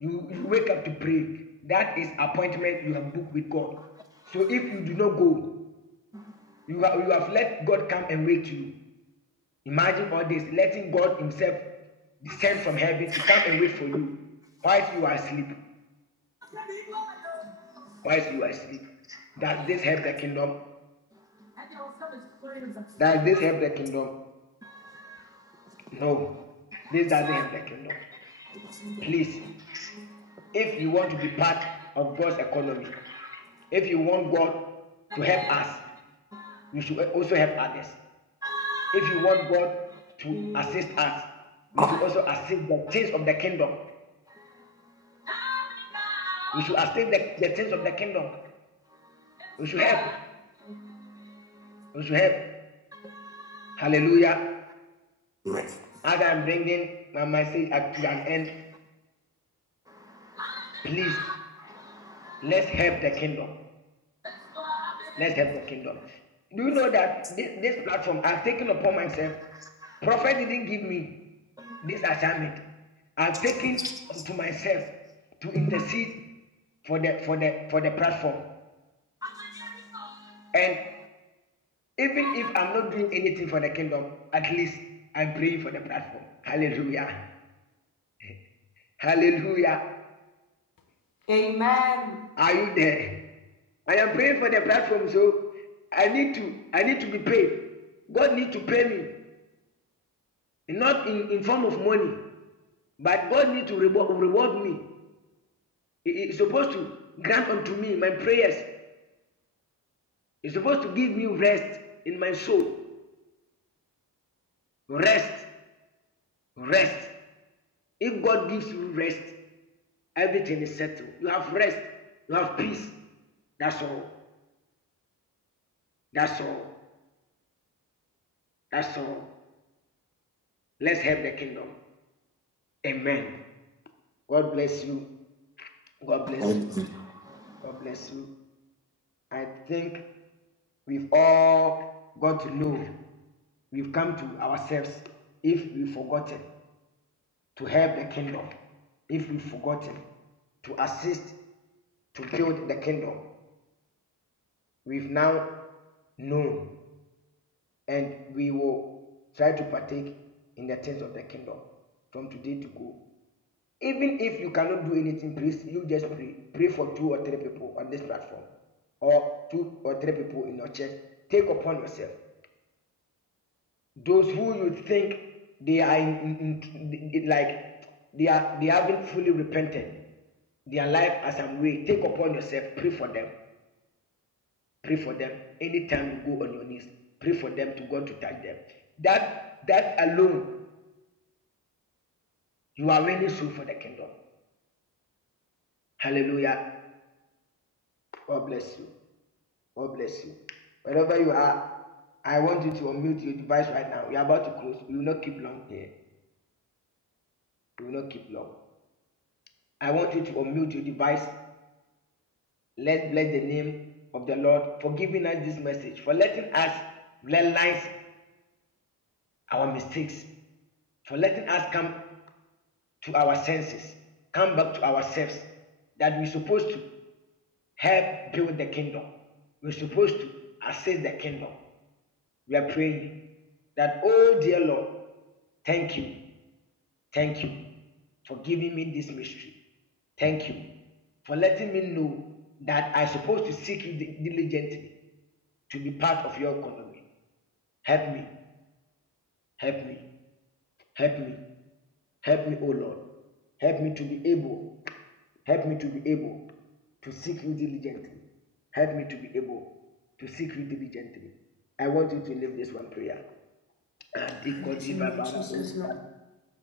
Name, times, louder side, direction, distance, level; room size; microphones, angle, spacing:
voice 1, 0.0-1.3 1.6-3.7 4.3-5.4 6.7-8.7 9.7-11.6 12.2-14.1 14.6-15.5 18.0-18.8 19.4-20.5 23.0-24.1 25.9-26.3 26.9-28.0 29.0-29.4 30.5-31.6 32.0-32.9 33.7-34.6 35.1-35.8 36.7-37.9 38.9-39.7 40.2-41.2 41.7-43.7 46.5-48.3 49.6-50.0 51.9-52.4 53.8-54.4 56.0-58.5 60.8-61.2 62.4-63.5 65.2-66.2 66.5-69.4 70.0-71.1 71.8-72.6 73.2-73.8 74.1-74.9 75.4-76.1 76.8-78.4 80.5-80.8 82.0-84.1 84.3-84.8 85.1-87.2 88.2-88.3 89.0-89.8 92.4-93.1 93.9-95.4 95.9-97.5 98.1-99.1 100.7-102.2 103.0-104.8 106.1-106.9 107.2-108.6 110.4-111.7 112.1-112.7 114.9-115.3 116.6-116.9 118.0-119.2 120.2-121.8 122.3-122.9 123.6-124.1 126.1-126.7 128.7-129.2 130.8-131.7 132.8-133.3 134.3-135.0 135.6-135.7 136.0-136.7 137.6-138.3 139.3-139.9 140.9-141.8 142.2-142.9 143.7-145.0 145.4-146.4 147.6-148.5 149.1-150.0 150.6-151.2 152.1-153.2 154.9-155.4 156.2-156.6 157.9-158.8 159.4-160.1 160.6-161.6 162.1-162.9 163.8-168.4 169.0-170.9 171.3-172.1 174.0-175.2 175.6-177.5 178.1-179.9 180.7-183.3 184.8-186.8 187.2-188.5 189.0-189.3 189.6-190.4 192.8-194.1 196.0-196.6 198.3-198.9 199.8-200.3 200.8-201.6 202.2-205.9 207.8-208.5 209.8-211.3 212.8-213.8 214.1-216.8 217.2-217.9 219.5-220.2 221.1-221.9 223.0-223.9 224.3-225.4 226.0-226.8 227.8-229.0 229.6-230.3 230.6-231.5 232.5-233.1 233.8-234.8 235.6-236.1 237.1-237.5 238.2-239.5 240.2-240.6 241.3-242.2 242.6-244.8 245.7-246.9 247.8-248.3 249.6-250.0 251.0-251.4 252.2-252.9 253.6-254.6 255.5-256.4 257.0-258.0 258.7-259.6 260.2-261.1 261.8-263.2 264.1-266.0, left 4 dB, 25° left, 0.8 m, -26 dB
voice 2, 13.1-13.6 16.5-17.4 19.1-19.2 21.7-22.1 22.4-22.8 24.6-24.7 25.0-25.2 26.7-26.9 27.3-27.4 28.4-29.1 29.7-29.9 33.1-33.4 35.1-35.5 36.3-36.5 38.4-39.4 40.3-40.6 41.8-42.0 45.3-46.7 49.4-49.5 49.8-50.1 53.1-53.8 55.5-55.7 60.4-61.4 61.8-62.5 64.2-65.2 68.2-68.3 71.6-72.0 75.5-75.8 79.2-80.1 82.2-82.3 136.4-136.9, left 1 dB, 10° right, 0.5 m, -32 dB
voice 3, 91.3-92.2 264.4-266.0, left 5 dB, 60° left, 0.9 m, -27 dB
6.8 x 4.9 x 3.6 m
supercardioid pair, 45°, 40 cm